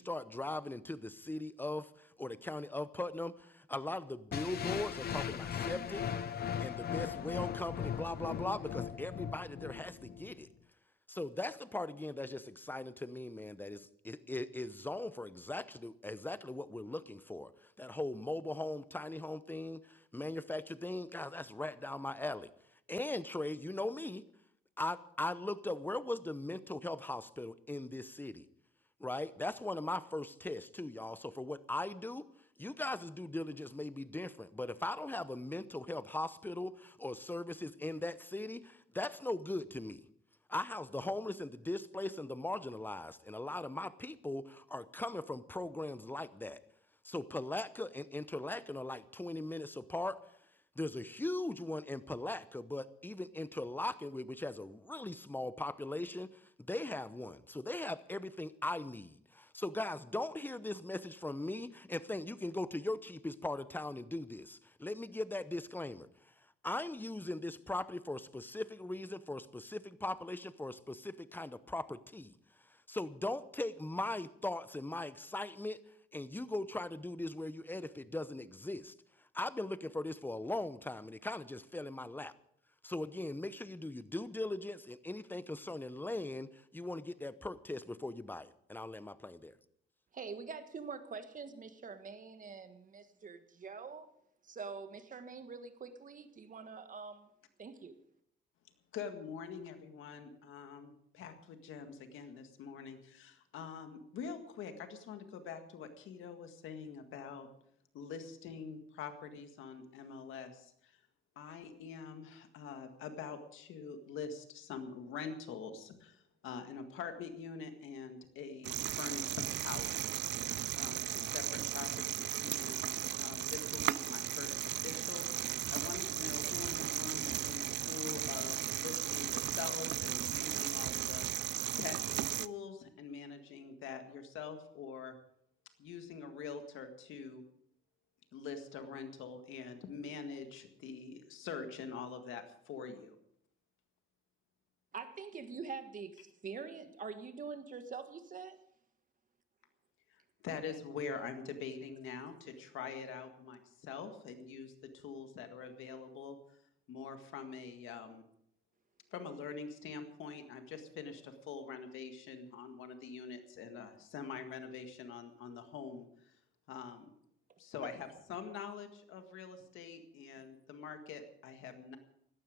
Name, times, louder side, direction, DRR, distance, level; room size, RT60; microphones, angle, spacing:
voice 1, 0.0-6.1 6.6-10.5 11.1-17.5 17.8-22.5 22.9-24.2 24.8-28.5 29.0-32.3 32.6-40.1 40.5-46.6 47.0-50.2 50.8-66.1 66.6-72.4 72.9-75.8 76.1-78.9 79.3-82.3 82.8-89.5, left 2 dB, 10° left, 15 dB, 0.8 m, -40 dB
sound 1, 4.3-10.3, left 9 dB, 50° left, 0.8 m, -38 dB
voice 2, 90.1-94.1 94.4-97.3 97.6-98.0 144.9-148.6, right 5 dB, 40° right, 10 dB, 1.6 m, -45 dB
voice 3, 98.9-107.5 107.9-111.0 111.4-120.1 120.7-131.3 131.7-135.2 135.8-137.4 138.3-143.2 150.1-156.4 156.9-158.2 159.1-166.1 166.7-167.1 167.6-172.0, left 6 dB, 85° left, 8 dB, 1.9 m, -45 dB
sound 2, 118.6-132.5, right 13 dB, 65° right, 0.5 m, -36 dB
16.5 x 12.5 x 5.1 m, 0.70 s
cardioid pair, 90°, 20 cm